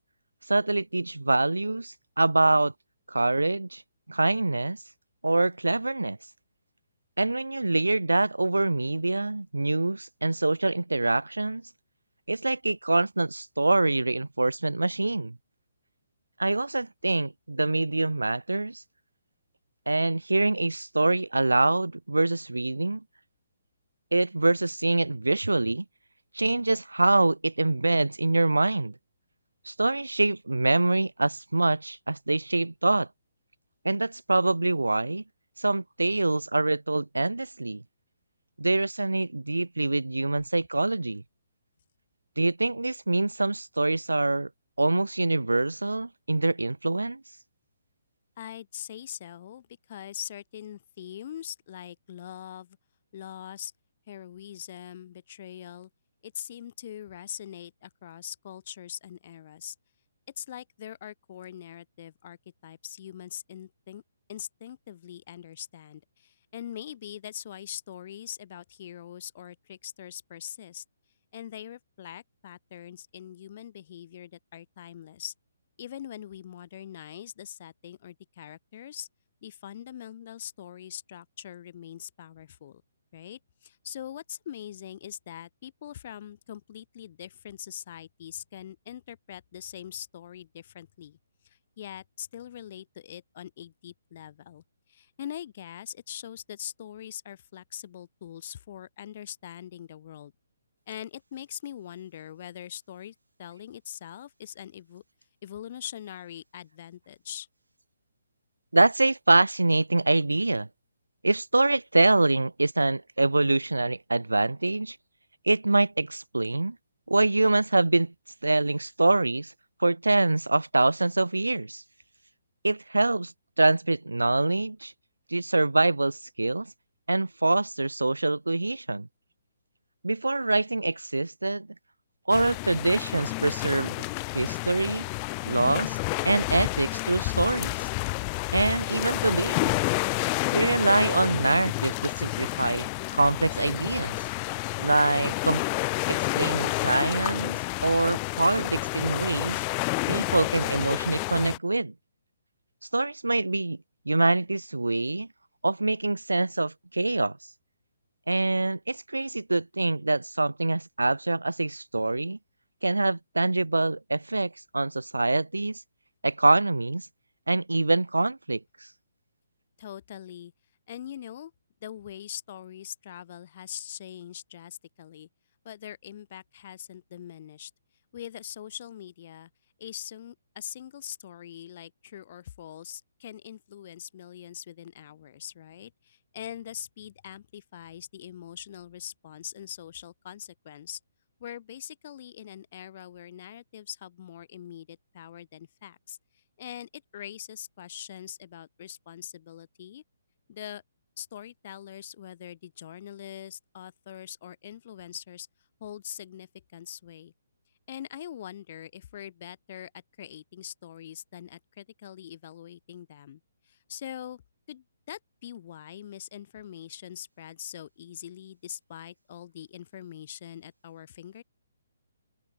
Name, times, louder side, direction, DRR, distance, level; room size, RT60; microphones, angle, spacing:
voice 1, 0.5-2.7 3.1-3.8 4.1-4.8 5.2-6.2 7.2-11.6 12.3-15.4 16.4-18.8 19.9-23.0 24.1-25.8 26.3-28.9 29.6-33.1 33.8-35.2 35.6-37.8 38.6-41.2 42.4-44.5 44.8-47.2 108.7-110.7 111.2-115.0 115.4-116.8 117.1-118.1 118.4-119.5 119.8-121.8 122.6-123.3 123.6-124.9 125.3-126.7 127.1-129.1 130.0-131.7 132.3-134.0 134.3-135.1 135.5-136.0 136.2-137.9 138.5-139.8 140.5-144.1 144.8-145.6 146.1-149.6 150.1-151.9 152.9-153.8 154.1-155.3 155.6-157.4 158.3-162.4 162.8-165.8 166.2-167.1 167.5-168.6, right 2 dB, 85° right, 1.1 m, -25 dB
voice 2, 48.4-52.8 53.1-53.7 54.1-55.9 56.2-59.7 60.4-62.4 62.6-64.0 64.3-70.8 71.3-75.3 75.8-79.1 79.4-82.8 83.1-91.2 91.4-94.6 94.9-100.3 100.9-105.0 105.4-107.5 169.8-170.5 170.9-171.5 171.8-175.3 175.6-177.7 178.1-179.5 179.8-191.0 191.4-196.2 196.6-200.0 200.5-200.8 201.2-205.5 205.8-207.3 207.9-209.9 210.2-213.4 213.7-214.4 214.7-221.4, left 11 dB, 45° left, 5.1 m, -42 dB
sound 1, 132.3-151.6, left 30 dB, 25° left, 0.8 m, -30 dB
open air
figure-of-eight pair, 140°, 0 cm